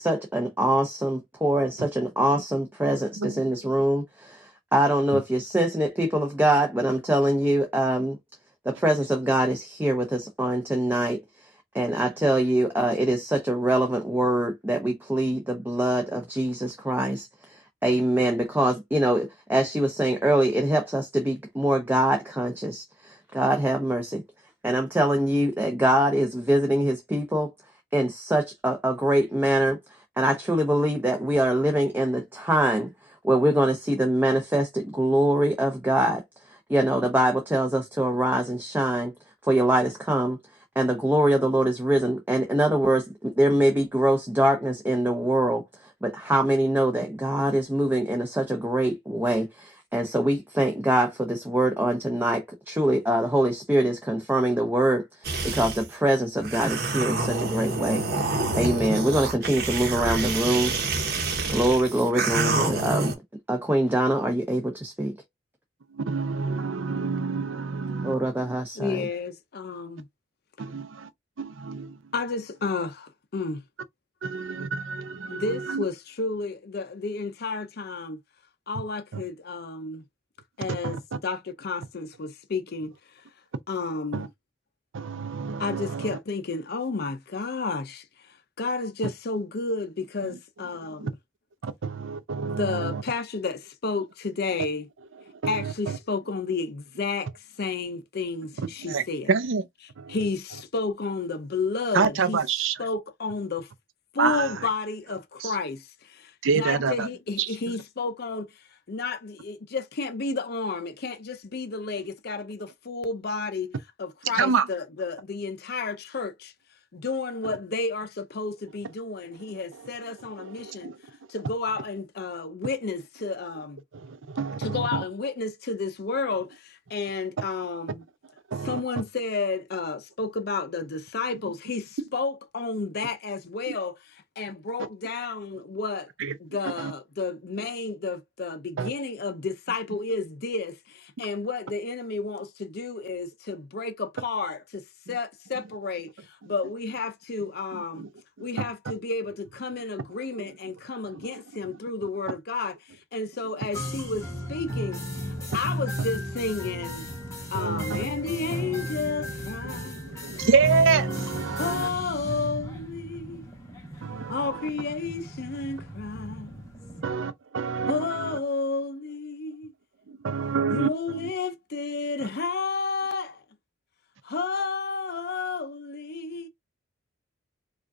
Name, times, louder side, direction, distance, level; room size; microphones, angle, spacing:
voice 1, 0.0-4.4 4.7-8.2 8.6-11.2 11.7-17.3 17.8-22.8 23.3-24.2 24.6-27.5 27.9-29.8 30.2-32.9 33.2-36.2 36.7-39.1 39.5-40.4 40.8-45.6 46.0-55.0 55.4-60.7 61.5-63.1 63.5-65.1 68.0-69.0, right 1 dB, 10° right, 0.7 m, -24 dB
sound 1, 55.2-55.9 56.4-63.1, right 3 dB, 55° right, 1.0 m, -27 dB
voice 2, 65.9-68.1 68.4-68.6 70.6-71.1 71.4-72.0 74.2-75.8 79.1-79.2 80.8-81.0 84.1-84.3 84.9-86.2 91.0-91.1 91.6-93.0 95.4-96.0 98.8-99.6 100.0-100.2 101.9-102.8 104.2-104.5 105.4-105.5 106.4-107.1 107.4-107.5 114.3-114.7 120.4-121.0 123.9-125.0 128.5-128.8 136.2-136.3 136.8-136.9 138.8-138.9 148.0-148.1 148.4-148.6 157.5-158.1 159.6-159.8 160.2-161.9 164.0-164.6 167.0-168.4 170.1-170.9 171.2-171.3, right 5 dB, 85° right, 0.6 m, -27 dB
voice 3, 68.7-70.1 72.1-73.6 75.3-78.2 78.7-80.0 80.6-83.2 83.7-84.3 85.6-91.2 92.5-94.9 95.4-99.3 99.8-102.4 102.8-103.7 104.1-116.5 116.9-120.9 121.3-123.8 124.6-128.0 128.6-136.1 136.4-148.1 148.4-157.1 157.5-160.1 161.6-163.5 164.3-166.6 167.9-169.7 170.7-173.4 174.2-176.5, left 4 dB, 55° left, 0.5 m, -31 dB
sound 2, 153.7-167.1, equal, 15° left, 1.4 m, -35 dB
4.9 x 2.4 x 2.6 m
head